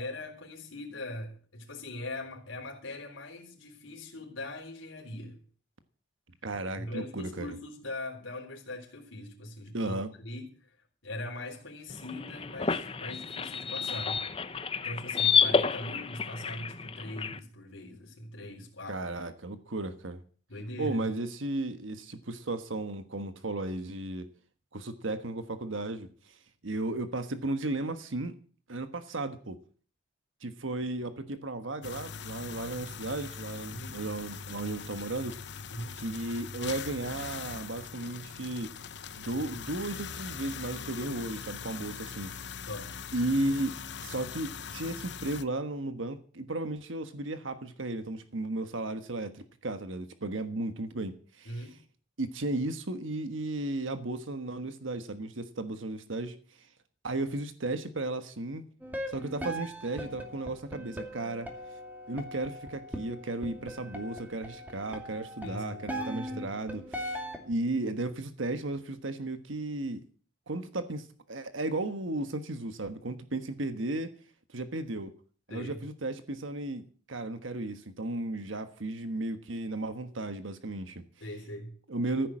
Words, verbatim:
Era conhecida, é, tipo assim, é a, é a matéria mais difícil da engenharia. Caraca, Pelo que menos loucura, nos cara. cursos da, da universidade que eu fiz, tipo assim, de todos Aham. ali, era a mais conhecida e mais, mais difícil de passar. Então, tipo assim, de quarenta alunos, passavam, tipo, três por vez, assim, três, quatro. Caraca, loucura, cara. Pô, Doideira. mas esse, esse tipo de situação, como tu falou aí, de curso técnico ou faculdade, eu, eu passei por um dilema assim ano passado, pô. Que foi, eu apliquei para uma vaga lá, lá, lá na minha cidade, lá, em- Uhum, lá onde eu estou morando, uhum, que eu ia ganhar basicamente du- duas ou três vezes mais do que eu ganho hoje, sabe, com a bolsa assim. top. E só que tinha esse emprego lá no, no banco e provavelmente eu subiria rápido de carreira, então, tipo, o meu salário, sei lá, ia triplicar, tá ligado? Tipo, eu ganhava muito, muito bem. Uhum, E tinha isso e, e a bolsa na universidade, sabe? A gente tinha essa bolsa na universidade. Aí eu fiz os testes pra ela assim. Só que eu tava fazendo os testes, eu tava com um negócio na cabeça. Cara, eu não quero ficar aqui, eu quero ir pra essa bolsa, eu quero arriscar, eu quero sim, estudar, eu sim. quero tentar mestrado. E daí eu fiz o teste, mas eu fiz o teste meio que. Quando tu tá pensando. É, é igual o Santizu, sabe? Quando tu pensa em perder, tu já perdeu. Aí eu já fiz Sei. o teste pensando em, cara, eu não quero isso. Então já fiz meio que na má vontade, basicamente. Sei, sei. O meu,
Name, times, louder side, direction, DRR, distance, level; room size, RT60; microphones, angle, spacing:
voice 1, 0.0-5.4 6.8-10.8 11.0-14.5 14.8-19.0 20.5-21.1 33.7-34.0 35.7-36.0 42.7-43.0 51.5-51.8 65.4-66.5 75.5-75.8 81.2-81.7, left 1 dB, 80° left, -1 dB, 3.8 m, -41 dB
voice 2, 6.4-7.6 9.7-10.1 18.9-20.2 20.8-24.3 24.7-28.3 28.7-29.6 30.4-35.4 36.0-38.7 39.2-42.3 43.1-51.7 52.2-56.7 57.0-58.7 59.1-61.5 62.1-70.0 70.5-74.1 74.5-75.1 75.5-81.0 81.9-82.3, right 2 dB, 80° right, 9 dB, 1.4 m, -35 dB
sound 1, 11.9-17.4, left 6 dB, 30° left, 0.8 m, -30 dB
sound 2, 31.8-45.4, left 6 dB, 60° left, 0.9 m, -41 dB
sound 3, 58.8-67.5, equal, 10° right, 2.5 m, -40 dB
15.0 x 9.3 x 7.5 m, 0.43 s
head